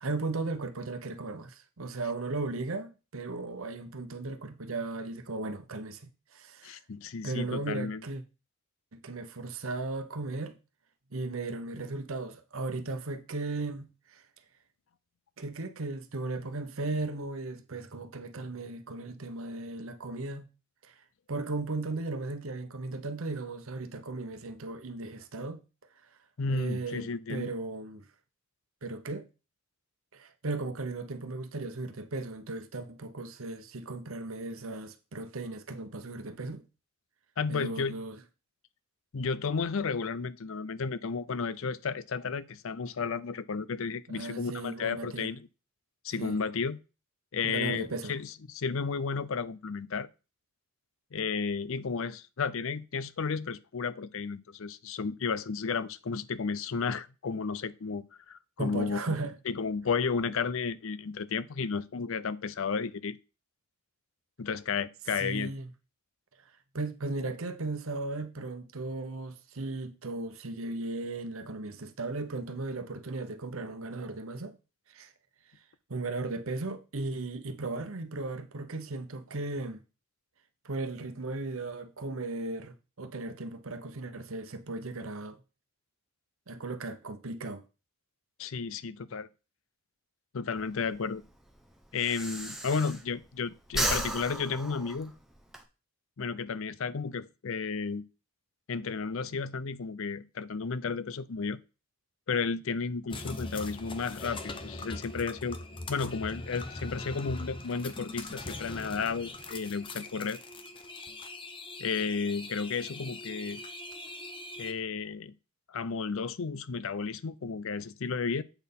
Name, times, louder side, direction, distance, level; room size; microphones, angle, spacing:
voice 1, 0.0-6.8 7.2-8.2 8.9-10.6 11.1-14.2 15.4-20.5 20.8-20.9 21.3-25.6 26.5-28.1 28.8-29.3 30.1-36.6 37.5-38.2 44.1-45.3 46.2-46.4 47.4-48.1 58.6-59.3 65.2-65.7 66.7-74.5 74.9-75.1 75.9-79.8 80.6-85.4 86.5-87.6, right 3 dB, 70° right, 1.0 m, -36 dB
voice 2, 6.6-8.0 26.4-27.5 37.4-38.0 39.1-45.5 46.0-46.8 47.3-50.1 51.1-59.1 59.5-63.2 64.4-65.5 88.4-89.3 90.3-91.2 91.9-95.1 96.2-98.1 98.7-101.6 102.3-105.6 105.9-110.4 111.8-113.6 114.6-115.3 115.7-118.4, left 5 dB, 65° left, 0.5 m, -33 dB
Breathing, 90.6-93.3 93.6-95.6, right 1 dB, ahead, 0.9 m, -34 dB
sound 1, 103.1-114.7, left 2 dB, 25° left, 0.8 m, -41 dB
8.1 x 4.3 x 5.3 m
head